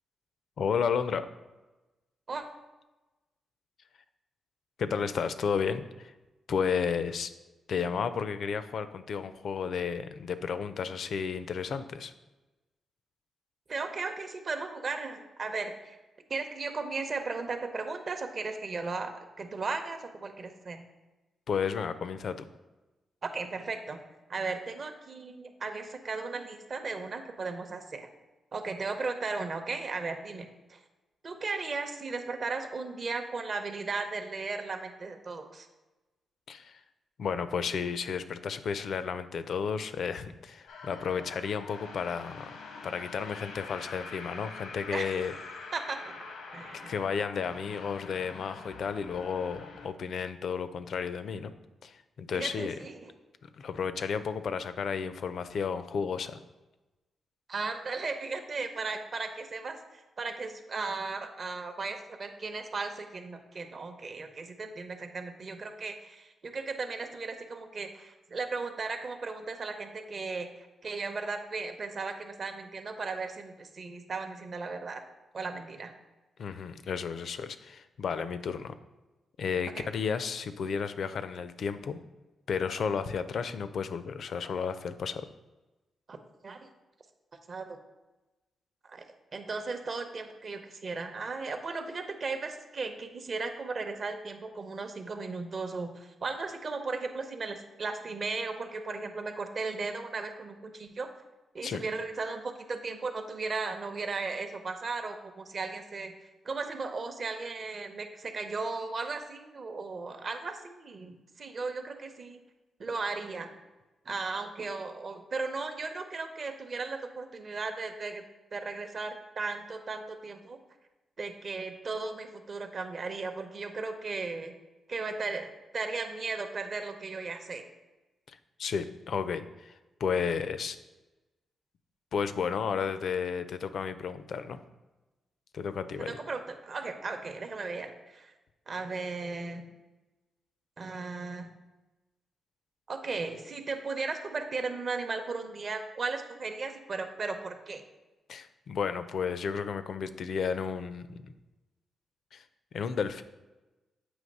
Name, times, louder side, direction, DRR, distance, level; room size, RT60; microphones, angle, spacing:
voice 1, 0.6-1.3 4.8-6.1 6.5-7.3 7.7-12.1 21.5-22.4 36.5-36.8 37.2-42.6 42.8-45.3 46.9-51.5 51.8-52.8 53.4-56.4 76.4-78.7 79.4-82.0 82.5-85.3 101.6-101.8 128.3-129.7 130.0-130.8 132.1-134.6 135.5-136.2 148.3-151.3 152.3-152.4 152.7-153.2, left 6 dB, 60° left, 12 dB, 0.4 m, -32 dB
voice 2, 13.7-16.0 16.3-20.8 23.2-24.0 24.3-28.1 28.5-30.8 31.2-35.7 44.9-45.2 45.7-46.2 46.5-47.0 52.3-53.1 57.5-75.0 75.3-75.9 79.7-79.9 86.1-86.2 86.4-86.7 87.5-87.8 88.8-89.0 89.3-101.1 101.5-112.4 112.8-113.5 114.0-118.2 118.5-120.6 121.2-124.5 124.9-127.7 136.0-138.3 138.7-139.7 140.8-141.5 142.9-147.8, right 4 dB, 40° right, 7 dB, 0.6 m, -36 dB
sound 1, 40.7-49.9, left 4 dB, 90° left, 0.8 m, -45 dB
7.9 x 3.0 x 5.3 m, 1.1 s
cardioid pair, 130°, 0 cm